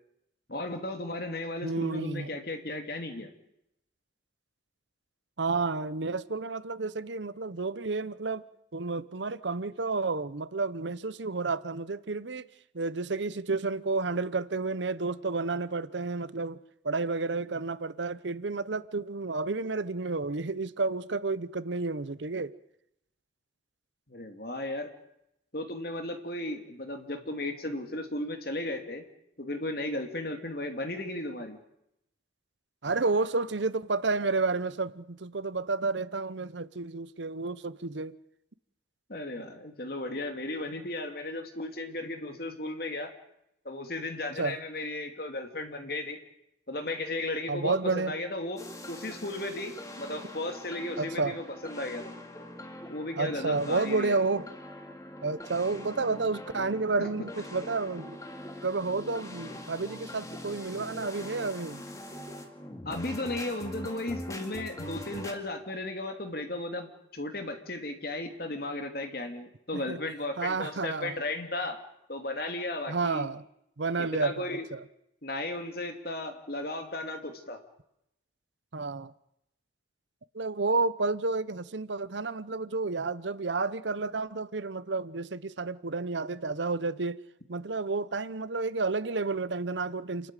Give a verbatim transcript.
और बताओ तुम्हारे नए वाले स्कूल में तुमने हम्म। क्या क्या किया, क्या नहीं किया? हाँ, मेरे स्कूल में मतलब जैसे कि मतलब जो भी है मतलब तुम तुम्हारी कमी तो मतलब महसूस ही हो रहा था मुझे, फिर भी अ, जैसे कि सिचुएशन को हैंडल करते हुए नए दोस्त तो बनाने पड़ते हैं, मतलब पढ़ाई वगैरह भी करना पड़ता है, फिर भी मतलब तुम अभी भी मेरे दिल में हो, ये इसका उसका कोई दिक्कत नहीं है मुझे, ठीक है। अरे वाह यार। तो तुमने मतलब कोई, मतलब जब तुम एट से दूसरे स्कूल में चले गए थे तो फिर कोई नई गर्लफ्रेंड वर्लफ्रेंड बनी थी कि नहीं तुम्हारी? अरे वो सब चीजें तो पता है मेरे बारे में, सब तुझको तो बताता रहता हूँ मैं हर चीज उसके, वो सब चीजें। अरे यार चलो बढ़िया है, मेरी बनी थी यार। मैंने जब स्कूल चेंज करके दूसरे स्कूल में गया तब उसी दिन जाते अच्छा। टाइम में मेरी एक गर्लफ्रेंड बन गई थी। मतलब मैं किसी एक लड़की हाँ, को बहुत बहुत पसंद बढ़िया। आ गया था, वो उसी स्कूल में थी। मतलब फर्स्ट से लेके उसी में अच्छा। थी, मैं पसंद आ गया था। वो भी क्या अच्छा, गजब बहुत कहानी थी। बढ़िया वो। अच्छा, वो बता बता उस कहानी के बारे में कुछ बता। कब हो तो भाभी जी के साथ कोई मिलवाना, अभी है अभी? अभी तो नहीं है, उनसे तो वही स्कूल में दो तीन साल साथ में रहने के बाद तो ब्रेकअप होता। छोटे बच्चे थे, क्या ही इतना दिमाग रहता है क्या नहीं। तो गर्लफ्रेंड बॉयफ्रेंड हाँ, तो उस टाइम पे हाँ। ट्रेंड था, तो बना लिया। बाकी हाँ, बना लिया इतना था, कोई, अच्छा। ना ही उनसे इतना लगाव था ना कुछ था। हाँ, मतलब वो पल जो एक हसीन पल था ना, मतलब जो याद जब याद ही कर लेता हूँ तो फिर मतलब जैसे कि सारे पुरानी यादें ताजा हो जाती है। मतलब वो टाइम मतलब एक अलग ही लेवल का टाइम था ना, कोई टेंशन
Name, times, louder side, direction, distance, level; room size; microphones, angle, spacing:
voice 1, 0.5-3.3 24.1-24.9 25.5-29.0 29.4-31.6 39.1-43.1 43.6-46.2 46.7-52.1 52.9-54.3 62.8-71.8 72.1-73.3 74.0-74.7 75.2-77.6, left 2 dB, 50° left, 2.7 m, -35 dB
voice 2, 1.6-2.3 5.4-8.4 8.7-12.5 12.7-16.6 16.8-22.5 32.8-38.2 44.4-44.6 47.5-48.2 51.0-51.4 53.2-54.5 55.2-58.2 58.6-61.8 69.7-70.0 70.4-71.2 72.9-73.4 73.8-74.8 78.7-79.1 80.3-87.2 87.5-90.3, right 3 dB, 75° right, 0.9 m, -31 dB
sound 1, 48.6-65.3, left 1 dB, 15° left, 2.2 m, -43 dB
28.5 x 12.5 x 9.2 m
head